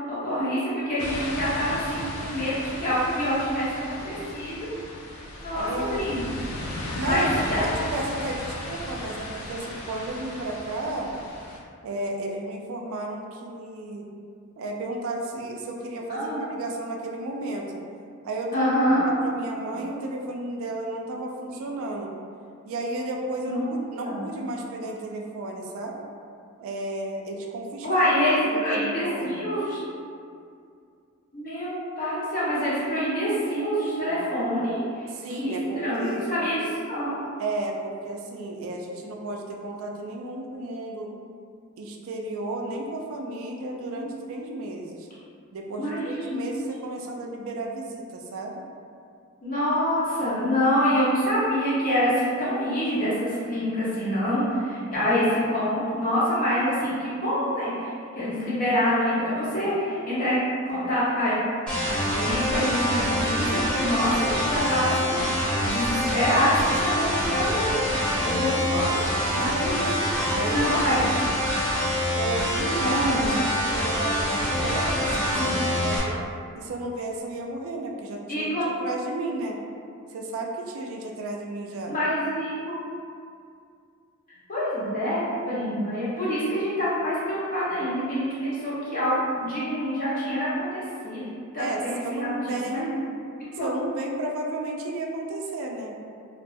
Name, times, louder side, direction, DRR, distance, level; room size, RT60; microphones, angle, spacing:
voice 1, 0.1-4.7 5.4-6.2 6.8-7.6 10.8-11.0 16.1-16.4 18.5-19.0 23.4-24.2 27.8-29.8 31.3-35.1 35.3-36.6 36.9-37.2 43.7-44.1 45.8-46.6 49.4-60.4 60.6-61.3 62.1-65.2 65.6-67.7 68.2-69.2 69.5-69.9 70.5-71.0 72.8-73.4 75.3-75.6 78.3-78.8 81.9-82.8 84.5-91.3 91.5-92.9 93.5-93.7, equal, 40° left, -10 dB, 0.9 m, -26 dB
sound 1, 1.0-11.6, left 1 dB, 80° left, 0.4 m, -35 dB
voice 2, 5.5-6.1 6.9-11.1 11.8-14.1 14.6-17.8 18.2-18.7 19.1-22.1 22.7-26.1 26.6-28.1 28.5-29.4 35.1-36.3 37.4-41.1 41.8-45.1 45.5-48.6 68.3-68.7 69.3-70.0 70.3-70.6 70.9-71.1 72.1-73.0 73.4-75.5 75.8-76.2 76.5-79.6 80.1-81.9 91.6-92.9 93.6-96.0, right 2 dB, 65° right, 1 dB, 0.3 m, -33 dB
sound 2, 61.7-76.0, equal, 5° left, 1.0 m, -25 dB
2.4 x 2.1 x 3.3 m, 2.3 s
head